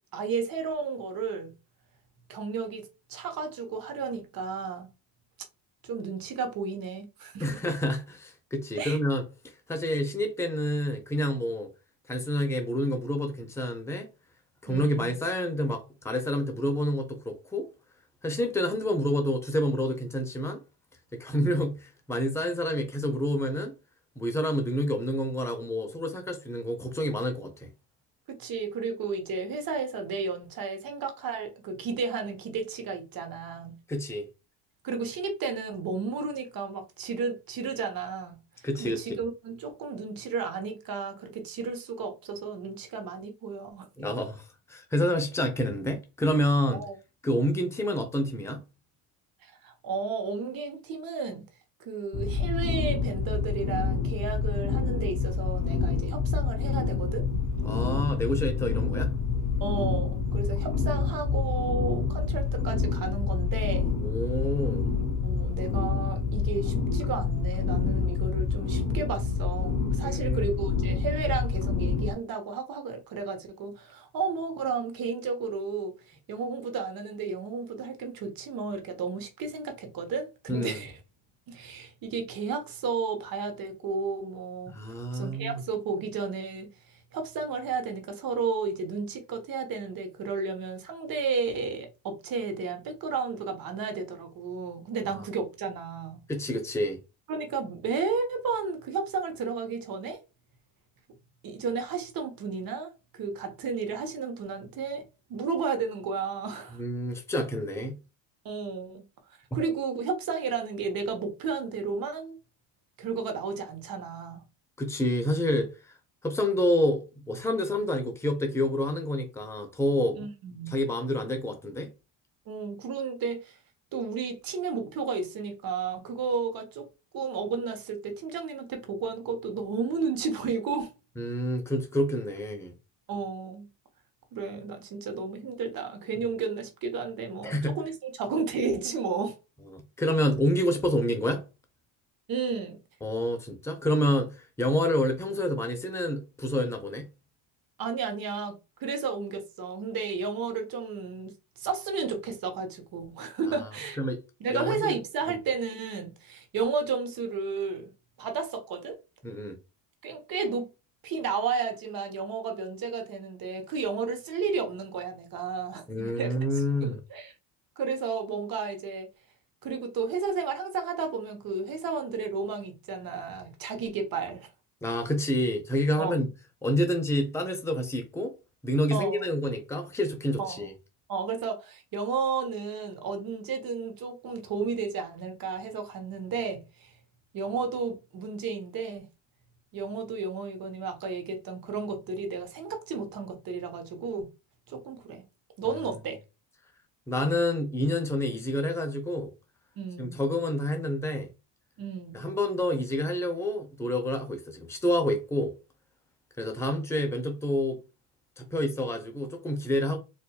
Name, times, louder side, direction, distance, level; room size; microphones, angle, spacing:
voice 1, 0.1-1.5 2.3-4.9 5.8-7.5 8.8-9.0 14.7-15.1 28.3-33.8 34.8-38.4 38.8-43.9 46.7-47.0 49.4-51.4 51.8-57.2 59.6-63.9 65.2-81.0 81.5-84.7 85.1-96.2 97.3-100.2 101.4-106.8 108.4-109.0 109.5-112.4 113.0-114.4 120.2-120.8 122.5-123.6 123.9-126.9 127.1-130.9 133.1-133.7 134.3-139.4 142.3-142.8 147.8-148.5 148.8-154.0 154.4-157.9 158.2-159.0 160.0-160.7 161.0-166.4 166.8-167.3 167.8-169.1 169.6-174.5 176.0-176.1 178.9-179.3 180.4-180.7 181.1-186.9 187.3-189.1 189.7-194.3 194.7-195.2 195.6-196.2 199.8-200.2 201.8-202.2, right 5 dB, 50° right, 1.1 m, -33 dB
voice 2, 7.4-9.2 9.7-11.7 12.1-14.1 14.6-17.7 18.2-20.6 21.1-23.7 24.2-27.7 33.9-34.2 38.6-39.0 44.0-46.8 47.2-48.6 57.6-59.1 64.0-64.9 70.0-70.4 80.5-80.8 84.7-85.6 95.1-95.2 96.3-97.0 106.7-108.0 114.8-115.7 116.2-120.3 120.7-121.9 131.2-132.7 137.4-137.8 139.7-141.5 143.0-147.1 153.5-153.6 154.0-154.2 154.5-154.9 159.2-159.6 165.9-167.0 174.8-176.3 176.6-178.3 178.6-180.7 197.1-199.3 200.0-201.3 202.1-205.6 206.4-207.8 208.4-210.0, left 1 dB, 5° left, 0.7 m, -28 dB
sound 1, 52.1-72.1, left 5 dB, 75° left, 1.6 m, -28 dB
4.3 x 2.6 x 2.3 m
cardioid pair, 105°, 46 cm